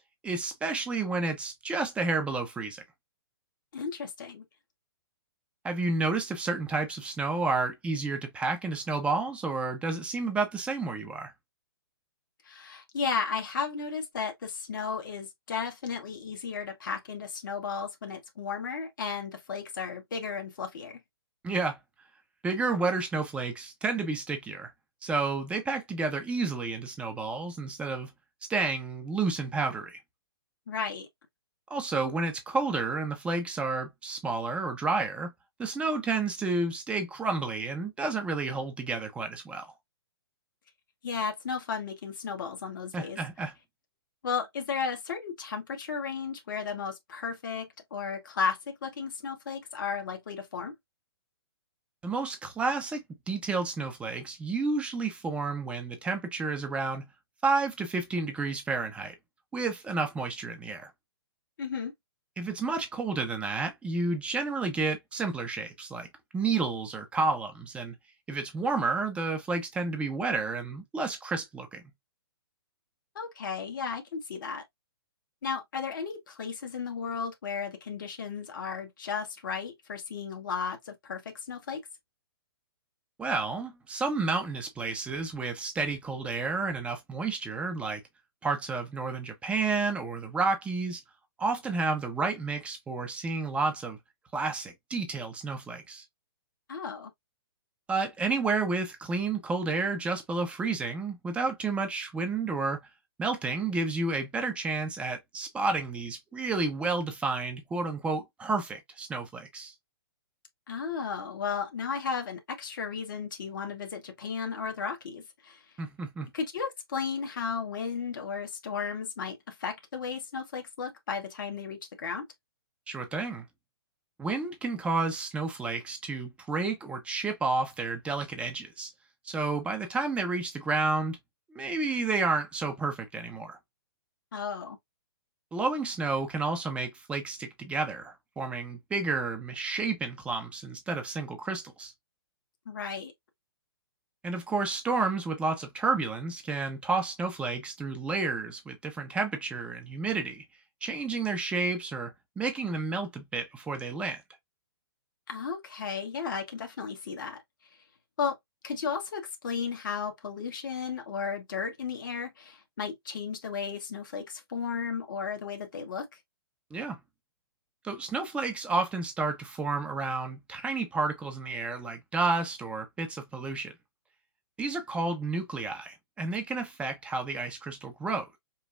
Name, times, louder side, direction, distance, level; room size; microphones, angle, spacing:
voice 1, 0.2-2.8 5.6-11.3 21.4-21.8 22.4-24.7 25.0-28.1 28.5-30.0 31.7-35.3 35.6-39.7 42.9-43.5 52.0-57.1 57.4-59.1 59.5-60.9 62.4-66.1 66.3-68.0 68.3-71.8 83.2-88.0 88.4-91.0 91.4-94.0 94.3-96.0 97.9-102.9 103.2-109.7 115.8-116.3 122.9-123.5 124.2-128.9 129.2-131.2 131.5-133.6 135.5-141.9 144.2-150.4 150.8-154.2 166.7-167.0 167.8-173.7 174.6-178.4, right 3 dB, 10° right, 0.8 m, -31 dB
voice 2, 3.7-4.4 12.4-21.0 30.7-31.1 41.0-43.2 44.2-50.7 61.6-61.9 73.1-74.6 75.4-81.8 96.7-97.1 110.7-115.6 116.3-122.3 134.3-134.8 142.7-143.1 155.3-157.4 158.2-158.4 158.6-166.2, left 6 dB, 55° left, 1.1 m, -34 dB
5.5 x 2.2 x 2.5 m
figure-of-eight pair, 120°, 13 cm